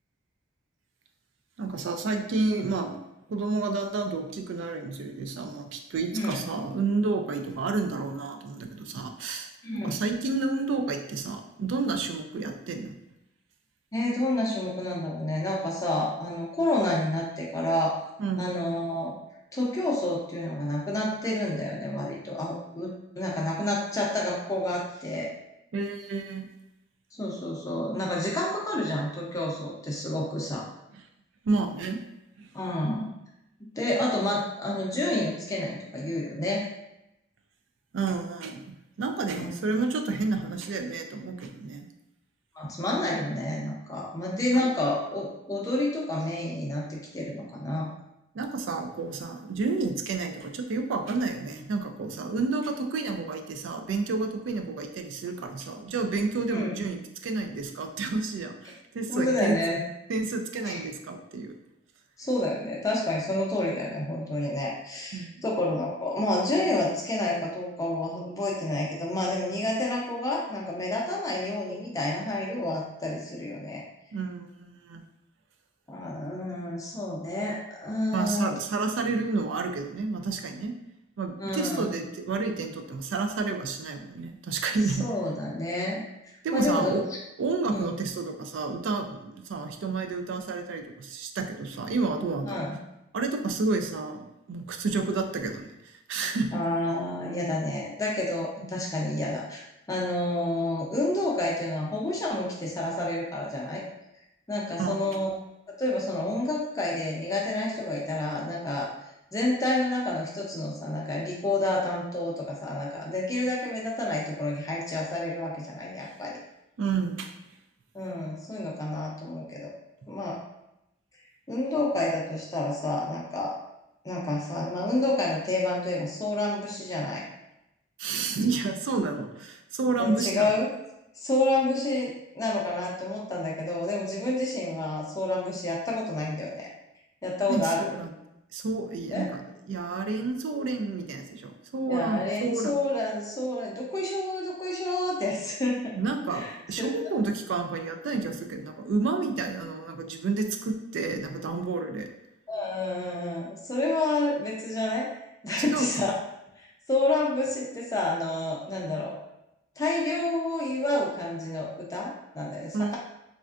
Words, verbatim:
なんかさ、最近、まあ、子供がだんだんと大きくなるにつれてさ、まあ、きっといつかさ、運動会とかあるんだろうなと思うんだけどさ、なんか最近の運動会ってさ、どんな種目やってんの？えー、どんな種目なんだろうね。なんかさ、あの、コロナになってから、あうん。のー徒競走っていうのがなくなってるんだよね、割と。あ、う、なんかなくなっちゃった学校があって。えー、そうそうそう。なんか時間かかるじゃん、徒競走ってすごくさ。まあね。うん。で、あと、ま、あの、順位をつけないとか言うよね。うんうん。なんかでもそれもちょっと変な話だよねと思うけどね。まあ、つまんないよね、なんか。まあ、で、なんか、お、踊りとかメインになってきてるのかな。なんかさ、こうさ、順位つけないとかちょっとよくわかんないよね。なんかこうさ、運動が得意な子がいてさ、勉強が得意な子がいたりするからさ、じゃあ勉強でもうん。順位ってつけないんですかって話じゃん。テスト本当で点数、だよね。点数つけないんですかっていう。そうだよね。確かにその通りだよね、本当にね。うん。だからなんか、まあ順位はつけないかどうかは覚えてないけど、まあでも苦手な子がなんか目立たないようにみたいな配慮はあったりするよね。うーん。あーうん、そうね。まあさ、さらされるのはあるけどね。まあ確かにね。まあうん、テストでうん、悪い点取ってもさらされはしないもんね。確かにね。そうだね。まあでも、でもさ、うお音楽のうん、テストとかさ、歌、さ、人前で歌わされたりとかしたけどさ、今はどうなんだろう。うん。あれとかすごいさ、もう屈辱だったけどね。ああ、嫌だね。だけど、確かに嫌だ。あのー運動会っていうのは保護者も来てさらされるからじゃない？なんかその、あ例えばその音楽会で苦手な人がいたら、なんか全体の中の一つのさ、なんかリコーダー担当とかさ、なんかできるだけ目立たないところに配置はされるわけじゃない、やっぱり。うん。うん、そういうのかなと思うけど。まあ、運動会だとしたらさ、なんか、なんかさ、まあ運動会の定番といえばソーラン節じゃない？いや、そうなの。ソーラうん、ン節なの。違うソーラン節なのかなって思ったんだけど、でも自分自身はソーラン節やったことないんだよね。やったこ何とある？ソーランって。そう、いや、なんか、えやれん、ソーレンみたいなやつでしょ。ソーラン、ソやれん、ーラン。そうらん、そうらん、どっこいしょー、どっこいしょーってやつ。なんか、小学校の時かなんかにやったような気がするけど、なんか馬みたいなのをなんか自分で作って、なんか段ボールで。うん、それは別じゃない？だっ違うの？てさ、ソーラン節ってさ、あの、なんだろう、大漁を祝う感じの歌なんだよね。うん。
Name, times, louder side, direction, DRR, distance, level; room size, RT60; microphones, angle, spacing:
voice 1, 1.6-3.0 3.3-9.5 9.8-12.9 18.2-18.5 25.7-26.5 31.5-32.0 32.4-32.5 37.9-41.9 44.5-44.7 48.3-59.6 60.1-61.5 65.1-65.4 74.1-75.0 78.1-80.7 81.2-85.0 86.4-87.0 87.4-92.6 93.1-96.5 104.8-105.2 116.0-116.1 116.8-117.3 128.0-130.5 137.5-138.1 138.5-139.4 139.7-142.8 145.9-152.1 155.6-155.9 162.7-163.0, right 3 dB, 75° right, 5 dB, 0.4 m, -30 dB
voice 2, 6.1-6.4 9.6-10.0 13.9-18.0 18.4-19.1 19.5-25.3 27.1-30.7 32.5-33.1 33.6-36.7 39.3-39.5 42.5-47.9 56.5-56.7 59.1-59.8 60.6-60.8 62.2-73.8 75.9-78.6 81.4-82.0 85.0-87.0 87.7-87.9 92.5-92.8 96.5-103.8 104.5-105.3 105.7-108.9 109.3-116.4 117.9-119.7 120.1-120.4 121.5-123.6 124.0-127.3 130.0-130.7 131.2-136.7 137.2-138.0 139.1-139.3 141.9-146.0 146.3-146.9 152.5-155.1 155.4-156.2 156.6-159.1 159.8-163.0, left 1 dB, 20° left, -3 dB, 0.5 m, -29 dB
3.3 x 2.4 x 2.4 m, 0.86 s
head